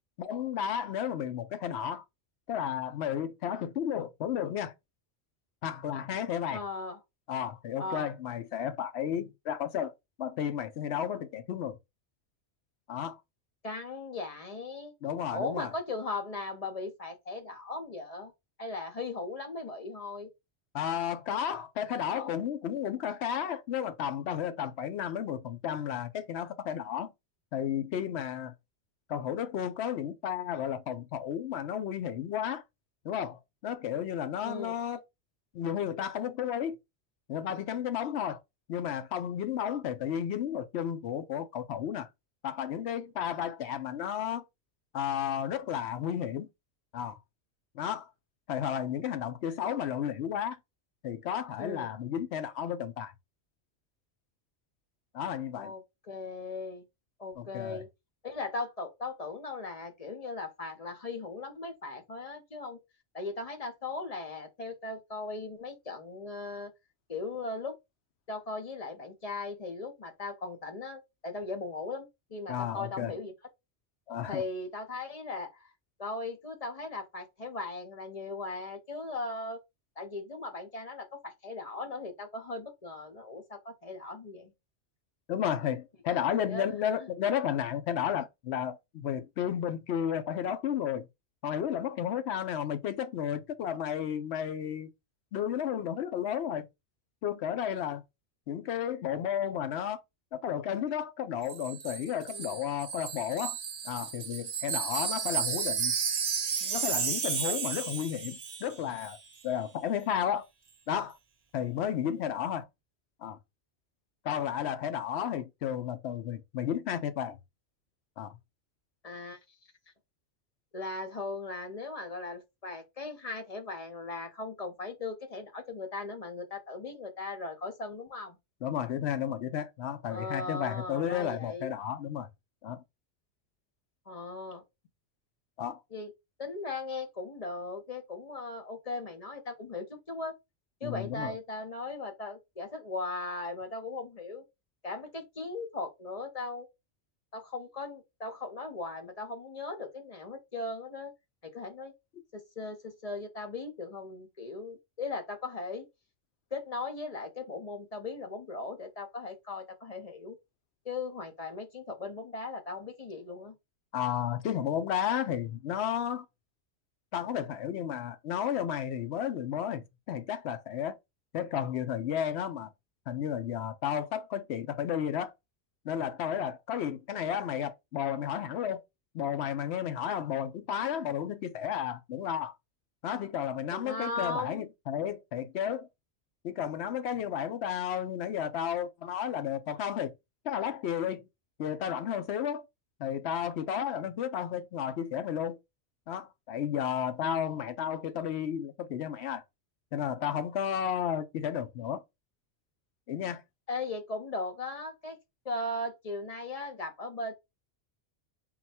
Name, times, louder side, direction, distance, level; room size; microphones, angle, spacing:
voice 1, 0.2-2.0 2.5-4.7 5.6-6.6 7.3-9.9 10.2-11.8 12.9-13.2 15.0-15.7 20.7-27.1 27.5-28.5 29.1-32.6 33.0-35.0 35.5-36.8 37.3-38.4 38.7-42.1 42.4-44.4 44.9-46.5 46.9-47.2 47.7-48.1 48.5-50.6 51.0-53.1 55.1-55.7 57.4-57.8 72.5-73.2 74.1-74.4 85.3-91.1 91.4-94.9 95.3-96.7 97.2-98.0 98.5-100.0 100.3-103.6 103.8-105.9 106.6-109.2 109.4-110.5 110.9-111.2 111.5-112.7 113.2-113.4 114.2-117.4 118.2-118.3 128.6-132.3 132.6-132.8 135.6-135.8 140.8-141.3 163.9-166.2 167.1-171.0 171.3-172.7 173.1-175.3 175.8-178.8 179.1-182.5 183.0-185.9 186.4-190.1 190.4-191.3 191.6-192.7 193.0-195.6 196.1-199.4 199.9-202.0 203.1-203.4, left 9 dB, 75° left, 0.9 m, -33 dB
voice 2, 6.5-7.0 7.8-8.1 13.6-14.9 15.3-18.3 18.6-20.3 34.4-34.8 51.6-51.9 55.6-55.8 56.1-56.8 57.2-57.9 58.2-62.8 63.1-66.7 67.1-67.8 68.3-73.3 74.3-75.7 76.0-79.6 80.0-84.5 86.4-86.7 102.3-102.6 119.0-119.4 120.7-128.4 130.1-131.7 134.1-134.6 135.9-136.1 136.4-140.3 140.8-144.4 144.8-146.7 147.3-151.1 151.5-151.9 152.3-155.9 156.5-160.4 160.8-163.5 183.7-184.7 203.7-205.2 205.4-207.3, left 3 dB, 35° left, 0.8 m, -38 dB
Wind chime, 101.5-108.7 109.0-109.2, right 7 dB, 45° right, 0.5 m, -33 dB
4.0 x 2.2 x 4.2 m
omnidirectional pair, 1.1 m